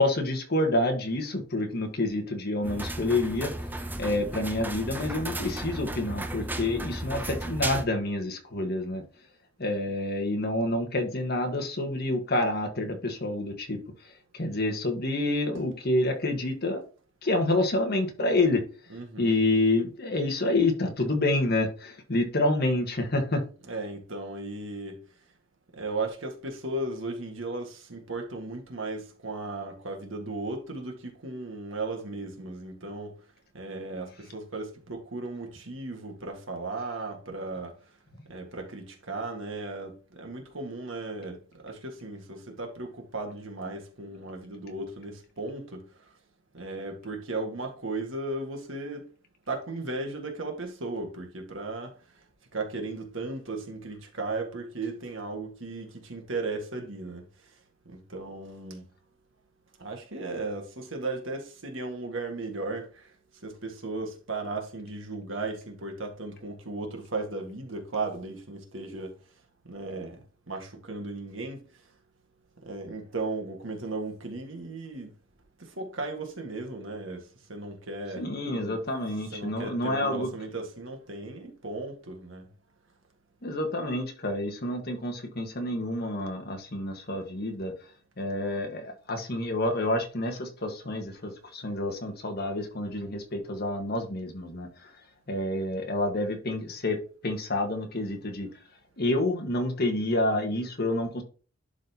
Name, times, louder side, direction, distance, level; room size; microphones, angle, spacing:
voice 1, 0.0-3.5 4.0-9.0 9.6-13.8 14.3-16.8 17.2-18.6 19.2-23.4 78.2-80.3 83.4-87.7 88.2-94.7 95.3-97.0 97.2-98.5 99.0-101.2, left 2 dB, 50° left, 1.5 m, -28 dB
sound 1, 2.6-7.8, right 1 dB, 10° right, 0.6 m, -34 dB
voice 2, 18.9-19.4 23.6-25.0 25.7-33.1 33.5-37.7 38.3-45.8 46.5-49.0 49.5-51.9 52.5-57.3 57.9-58.8 59.8-63.1 63.4-69.1 69.6-70.2 70.5-71.6 72.6-75.1 75.6-78.3 79.3-82.5, right 2 dB, 70° right, 1.7 m, -36 dB
11.0 x 4.0 x 2.9 m
head